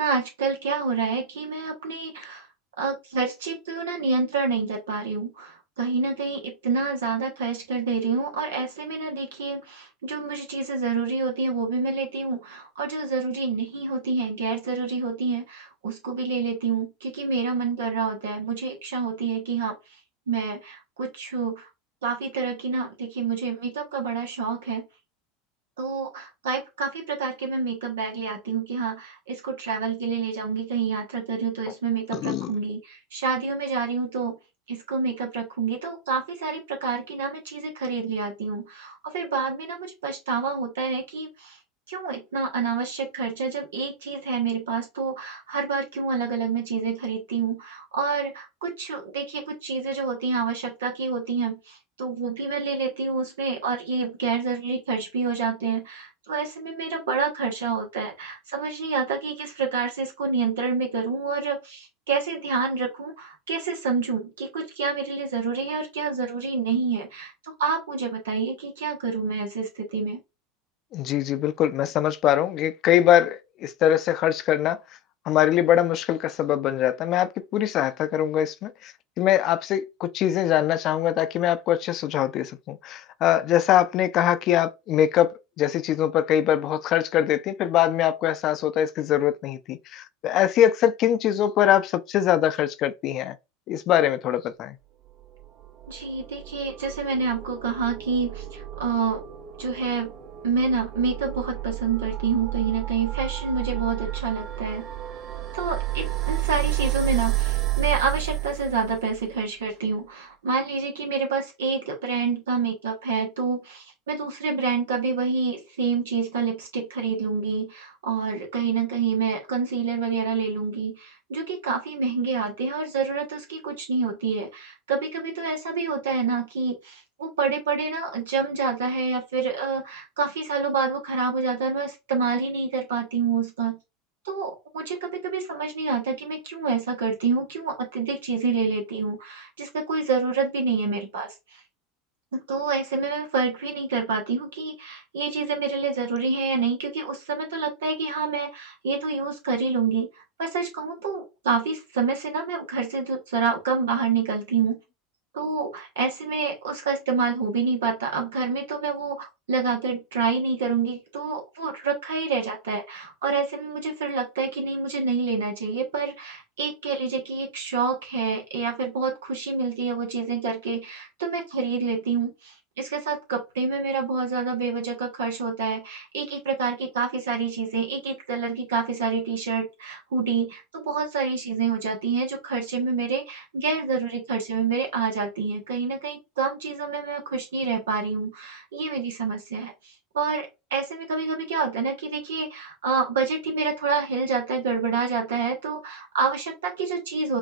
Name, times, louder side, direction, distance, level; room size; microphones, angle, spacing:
voice 1, 0.0-2.5 2.8-19.8 20.3-21.7 22.0-24.9 25.8-34.4 34.7-41.6 41.9-70.2 95.9-99.2 99.6-100.1 100.4-104.9 105.5-133.8 134.2-141.3 142.3-150.1 150.4-154.8 155.3-189.7 190.1-197.4, right 5 dB, 80° right, 1.3 m, -27 dB
voice 2, 32.1-32.5 70.9-74.8 75.3-78.9 79.2-85.3 85.6-93.3 93.7-94.8, left 11 dB, 50° left, 0.5 m, -22 dB
sound 1, 95.2-109.4, right 16 dB, 55° right, 2.3 m, -31 dB
5.2 x 2.6 x 2.4 m
hypercardioid pair, 85°, 0 cm